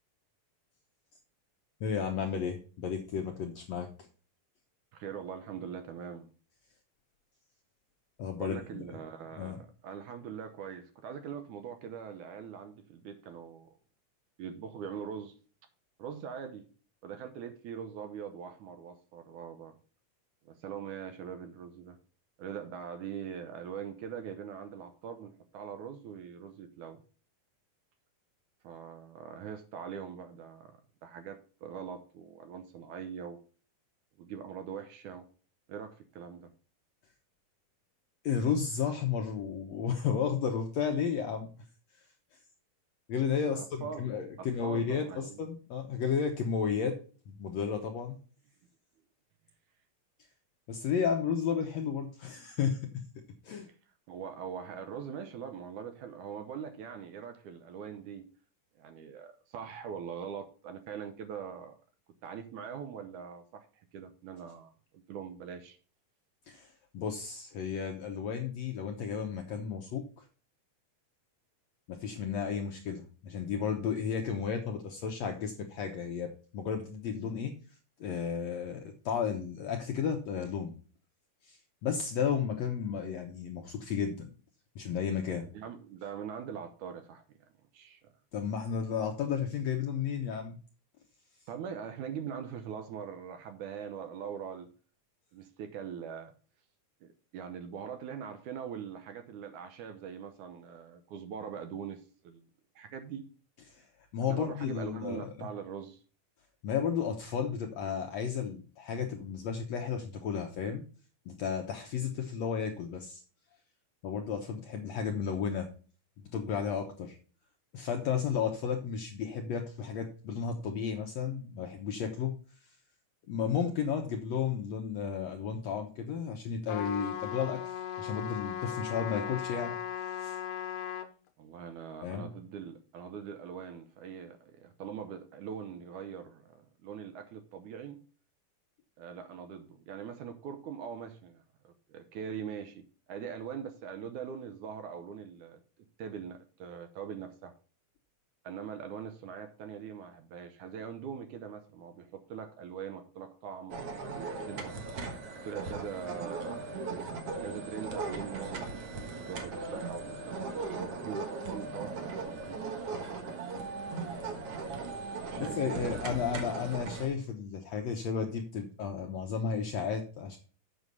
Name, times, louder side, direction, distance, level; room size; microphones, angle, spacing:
voice 1, 1.8-3.9 8.2-9.0 9.4-9.6 38.2-41.5 43.1-47.0 47.3-48.2 50.7-53.0 53.4-53.7 66.5-70.2 71.9-77.5 78.0-80.8 81.4-84.3 84.7-85.5 88.3-90.6 103.7-103.8 104.1-105.5 106.6-110.8 111.3-113.2 114.0-115.7 116.3-117.2 117.7-122.4 123.3-127.6 128.0-129.8 130.2-130.4 132.0-132.3 165.4-170.4, left 7 dB, 75° left, 1.6 m, -33 dB
voice 2, 4.9-6.3 8.4-13.7 14.4-15.3 16.0-16.7 17.0-19.8 20.5-22.0 22.4-27.0 28.6-33.4 34.2-35.3 35.7-36.5 43.5-44.1 44.4-45.4 54.1-58.3 58.8-61.8 62.2-64.7 65.1-65.8 85.5-87.4 87.7-88.1 91.5-94.7 95.3-96.3 97.0-102.4 102.8-103.2 104.3-106.0 131.4-138.0 139.0-145.6 146.0-147.5 148.4-154.6 155.4-156.8 157.4-162.7 164.5-164.7 165.3-166.2, right 7 dB, 70° right, 2.1 m, -42 dB
Trumpet, 126.7-131.1, left 10 dB, 90° left, 2.7 m, -37 dB
sound 1, 153.7-167.1, right 4 dB, 55° right, 1.8 m, -38 dB
8.1 x 6.1 x 5.3 m
omnidirectional pair, 4.1 m